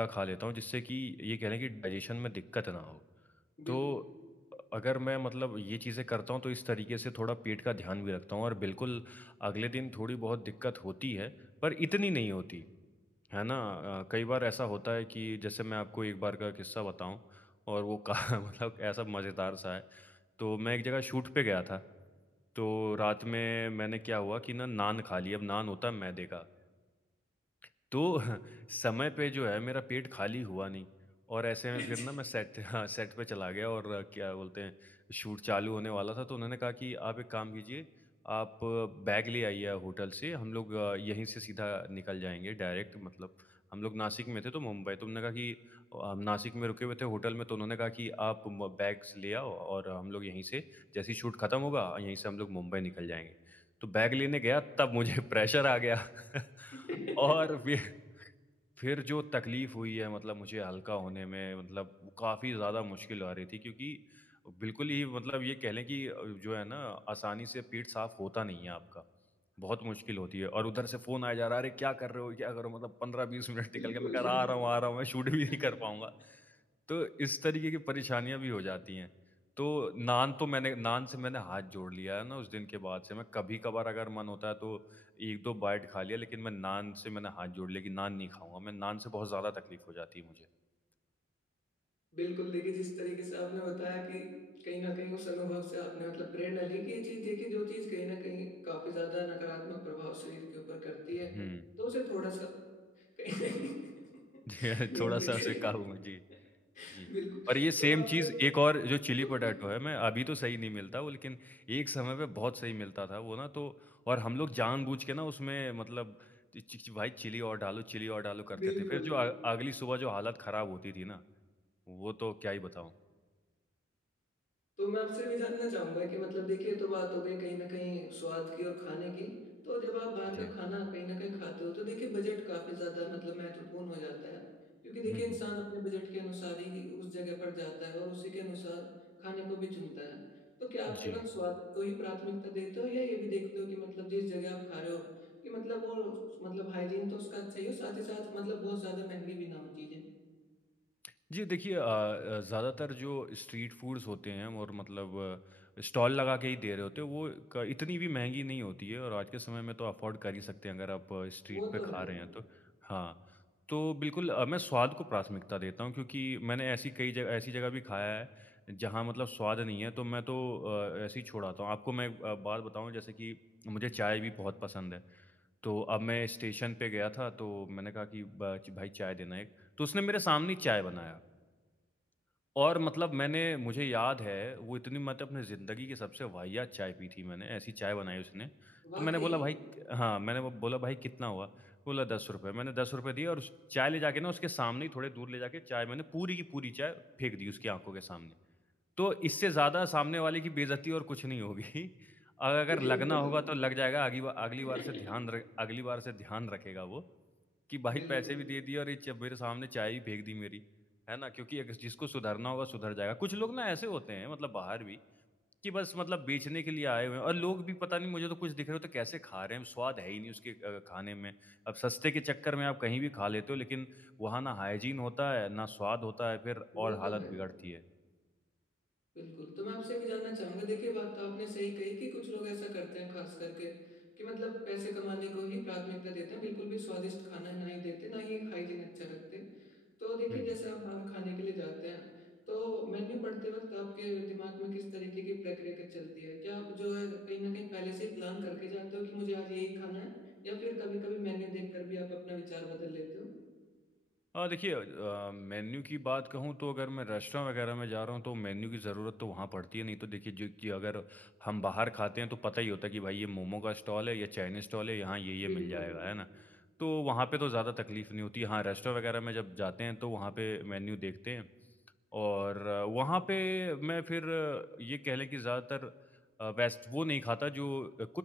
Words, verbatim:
खा लेता हूँ जिससे कि ये कह लें कि डाइजेशन में दिक्कत ना हो। तो बिल्कुल। अगर मैं मतलब ये चीज़ें करता हूँ तो इस तरीके से थोड़ा पेट का ध्यान भी रखता हूँ और बिल्कुल अगले दिन थोड़ी बहुत दिक्कत होती है, पर इतनी नहीं होती, है ना? अ, कई बार ऐसा होता है कि जैसे मैं आपको एक बार का किस्सा बताऊँ और वो का मतलब ऐसा मज़ेदार सा है। तो मैं एक जगह शूट पे गया था, तो रात में मैंने क्या हुआ कि ना नान खा ली, अब नान होता है मैदे का। तो समय पे जो है मेरा पेट खाली हुआ नहीं और ऐसे में फिर ना मैं सेट हाँ, सेट पे चला गया और क्या बोलते हैं शूट चालू होने वाला था तो उन्होंने कहा कि आप एक काम कीजिए, आप बैग ले आइए होटल से, हम लोग अ, यहीं से सीधा निकल जाएँगे डायरेक्ट मतलब हम लोग नासिक में थे तो मुंबई। तो उन्होंने कहा कि अ, हम नासिक में रुके हुए थे होटल में तो उन्होंने कहा कि आप म बैग्स ले आओ और हम लोग यहीं से जैसे ही शूट खत्म होगा, यहीं से हम लोग मुंबई निकल जाएँगे। तो बैग लेने गया तब मुझे प्रेशर आ गया और फिर फिर जो तकलीफ़ हुई है मतलब मुझे हल्का होने में मतलब वो काफ़ी ज़्यादा मुश्किल आ रही थी क्योंकि बिल्कुल ही मतलब ये कह लें कि अ, जो है ना आसानी से पेट साफ़ होता नहीं है आपका। बहुत मुश्किल होती है और उधर से फ़ोन आया जा रहा है, "अरे! क्या कर रहे हो? क्या कर रहे हो?" मतलब पंद्रह बीस मिनट निकल गया। मैं कह बिल्कुल। रहा, "आ रहा हूँ, आ रहा हूँ।" मैं शूट भी नहीं कर पाऊँगा। तो इस तरीके की परेशानियाँ भी हो जाती हैं। तो नान तो मैंने नान से मैंने हाथ जोड़ लिया है ना उस दिन के बाद से। मैं कभी-कभार अगर मन होता है तो एक दो बाइट खा लिया, लेकिन मैं नान से मैंने हाथ जोड़ लिया कि नान नहीं खाऊँगा मैं। नान से बहुत ज़्यादा तकलीफ़ हो जाती है मुझे। बिल्कुल, देखिए जिस तरीके से आपने बताया कि कहीं न कहीं उस अनुभव से आपने मतलब प्रेरणा ली कि ये चीज़ देखिए जो चीज़ कहीं न कहीं काफ़ी ज़्यादा नकारात्मक प्रभाव शरीर के ऊपर करती है, हुँ। तो उसे थोड़ा-सा कहीं न कहीं जी, बिल्कुल थोड़ा-सा उसे काबू में जी, जी। बिल्कुल, और ये तो सेम चीज़ एक और जो चिली आपको पोटैटो है, मैं अभी तो सही नहीं मिलता वो लेकिन एक समय पे बहुत सही मिलता था वो ना तो और हम लोग जानबूझ के ना उसमें मतलब चि चि भाई चिली और डालो, चिली और डालो करते थे। फिर बिल्कुल। जो अ, अगली सुबह जो हालत खराब होती थी ना, वो तो क्या ही बताऊँ। तो मैं आपसे भी जानना चाहूँगा कि मतलब देखिए ये तो बात हो गई कहीं न कहीं स्वाद की और खाने की। तो जब आप बाहर का जी। खाना कहीं न कहीं खाते हो तो देखिए बजट काफ़ी ज़्यादा मतलब महत्वपूर्ण हो जाता है। क्योंकि हुँ, देखिए हुँ। इंसान अपने बजट के अनुसार ही उस जगह पर जाता है और उसी के अनुसार खाने को भी चुनता है। तो क्या आप जी। केवल स्वाद को ही प्राथमिकता देते हो या ये भी देखते हो कि मतलब जिस जगह आप खा रहे हो कि मतलब वो मतलब हाइजीन तो उसका अच्छा ही हो, साथ ही साथ मतलब बहुत ज़्यादा महँगी भी ना हो चीज़ें? जी देखिए अ अ, ज़्यादातर जो स्ट्रीट फूड्स होते हैं और मतलब स्टॉल लगा के ही दे रहे होते हैं वो क इतनी भी महँगी नहीं होती है और आज के समय में तो अफ़ोर्ड कर ही सकते हैं अगर आप वो स्ट्रीट पे तो खा है। रहे हैं तो। हाँ, तो बिल्कुल अ, मैं स्वाद को प्राथमिकता देता हूँ क्योंकि मैंने ऐसी कई जगह ऐसी जगह भी खाया है जहाँ मतलब स्वाद नहीं है तो मैं तो अ, ऐसे ही छोड़ आता हूँ। आपको मैं एक अ, बात बताऊँ जैसे कि मुझे चाय भी बहुत पसंद है। तो अब मैं स्टेशन पे गया था तो मैंने कहा कि ब भाई चाय देना एक, तो उसने मेरे सामने ही चाय बनाया। और मतलब मैंने मुझे याद है वो इतनी मतलब अपनी ज़िंदगी की सबसे वाहियात चाय पी थी मैंने, ऐसी चाय बनाई उसने। तो मैंने बोला वाक़ई? भाई हाँ, मैंने वो बोला भाई कितना हुआ? बोला ₹दस रुपए मैंने ₹दस रुपए दिए और उस चाय ले जाके ना उसके सामने ही थोड़े दूर ले जाके चाय मैंने पूरी की पूरी चाय फेंक दी उसकी आँखों के सामने। तो इससे ज़्यादा सामने वाले की बेइज़्ज़ती और कुछ नहीं होगी। अगर लगना बिल्कुल, होगा तो लग जाएगा अगली बा अगली बार से ध्यान र अगली बार से ध्यान रखेगा वो, कि भाई पैसे भी बिल्कुल। दे दिए और ये च मेरे सामने चाय भी फेंक दी मेरी, है ना? क्योंकि अग जिसको सुधरना होगा सुधर जाएगा। कुछ लोग ना ऐसे होते हैं मतलब बाहर भी, कि बस मतलब बेचने के लिए आए हुए हैं और लोग भी पता नहीं मुझे तो कुछ दिख रहे हो तो कैसे खा रहे हैं, स्वाद है ही नहीं उसके अ, खाने में। अब सस्ते के चक्कर में आप कहीं भी खा लेते हो लेकिन वहाँ ना हाइजीन होता है, ना स्वाद होता है फिर वो और तो हालत है। बिगड़ती है। बिल्कुल, तो मैं आपसे भी जानना चाहूँगा देखिए बात तो आपने सही कही कि कुछ लोग ऐसा करते हैं ख़ास करके कि मतलब पैसे कमाने को ही प्राथमिकता देते हैं, बिल्कुल भी स्वादिष्ट खाना ना ही देते, ना ही हाइजीन अच्छा रखते। तो देखिए हुँ। जैसे आप बाहर खाने के लिए जाते हैं, तो मेन्यू पढ़ते वक़्त आपके दिमाग में किस तरीके की प्रक्रिया चलती है? क्या आप जो है कहीं न कहीं पहले से ही प्लान करके जाते हो कि मुझे आज यही खाना है या फिर कभी-कभी मेन्यू देखकर भी आप अपना विचार बदल लेते हो? अ, देखिए अ, मेन्यू की बात कहूँ तो अगर मैं रेस्टोरेंट वगैरह में जा रहा हूँ तो मेन्यू की ज़रूरत तो वहाँ पड़ती है नहीं तो देखिए जो कि अगर हम बाहर खाते हैं तो पता ही होता है कि भाई ये मोमो का स्टॉल है या चाइनीज़ स्टॉल है यहाँ ये ये मिल बिल्कुल। जाएगा है ना तो वहाँ पे तो ज़्यादा तकलीफ़ नहीं होती हाँ रेस्टोरेंट वगैरह में जब जाते हैं तो वहाँ पे मेन्यू देखते हैं और वहाँ पे मैं फिर ये कह लें कि ज़्यादातर अ, वेस्ट वो नहीं खाता जो कुछ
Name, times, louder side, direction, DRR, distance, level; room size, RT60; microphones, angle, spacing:
voice 1, 0.0-3.0 3.7-4.0 4.7-11.3 11.6-12.6 13.3-20.1 20.4-21.8 22.6-26.5 27.9-30.9 31.3-37.9 38.2-43.3 43.7-56.9 57.2-58.3 58.8-64.0 64.5-69.0 69.6-76.4 76.9-79.1 79.6-84.8 85.2-90.5 101.3-101.6 104.5-106.2 106.9-107.1 107.5-113.7 114.1-116.1 116.5-118.6 118.9-121.2 121.9-122.9 130.4-130.5 135.1-135.2 141.0-141.2 151.3-161.6 161.9-162.4 162.8-163.1 163.7-173.4 173.6-175.2 175.6-179.5 179.8-181.2 182.6-191.5 191.9-198.3 199.0-202.1 202.4-207.0 207.7-210.6 211.1-215.0 215.6-227.8 240.3-240.4 254.3-266.5 266.8-271.5 272.1-275.9 276.4-278.2, left 1 dB, 10° left, 14 dB, 0.4 m, -36 dB
voice 2, 31.7-32.0 56.7-57.2 73.7-74.4 92.1-94.3 94.6-101.3 101.8-102.5 103.0-103.9 104.3-105.6 106.7-108.3 109.2-109.3 118.5-119.1 124.8-129.4 129.6-134.5 134.8-138.9 139.2-140.2 140.6-145.1 145.4-150.1 161.5-162.1 188.8-189.4 202.7-203.2 204.6-204.9 207.8-208.4 226.7-227.4 229.1-239.7 240.0-242.0 242.5-250.1 250.4-253.3 265.4-266.0, left 1 dB, 40° left, -1 dB, 4.0 m, -39 dB
25.5 x 8.7 x 6.1 m, 1.4 s
head